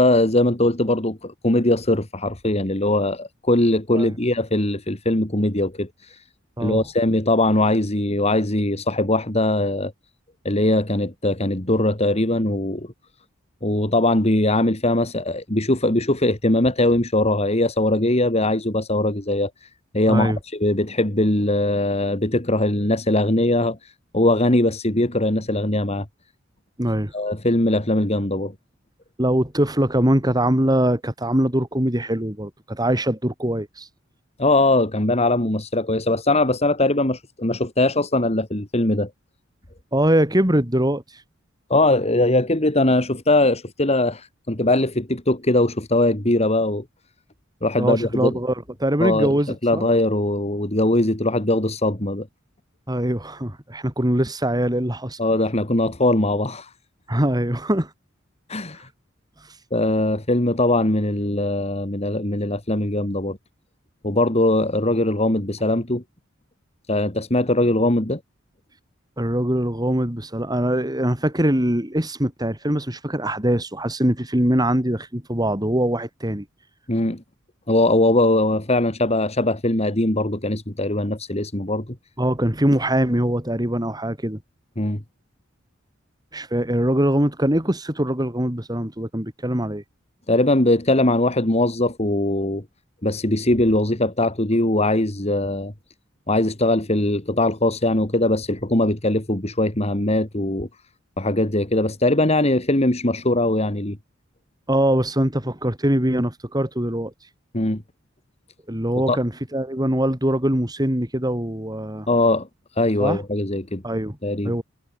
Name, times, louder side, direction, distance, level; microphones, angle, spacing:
voice 1, 0.0-6.2 6.6-9.9 10.4-12.9 13.6-19.7 19.9-26.1 27.1-28.5 34.4-39.1 41.7-46.8 47.6-48.4 49.0-49.4 49.6-52.3 55.2-56.7 58.5-58.9 59.7-63.4 64.0-66.0 66.9-68.2 76.9-77.2 77.7-82.0 84.8-85.0 90.3-92.6 93.0-95.7 96.3-100.7 101.2-104.0 107.5-107.8 109.1-109.2 112.1-112.5 112.8-113.8 114.2-114.6, left 1 dB, 30° left, 2.7 m, -21 dB
voice 2, 20.1-20.4 26.8-27.1 29.2-33.9 39.9-41.2 47.8-49.9 52.9-55.2 57.1-57.9 69.2-76.5 82.2-84.4 86.3-89.8 104.7-107.1 108.7-112.1 113.0-113.2 113.8-114.2 114.4-114.6, right 1 dB, 20° right, 4.3 m, -22 dB
head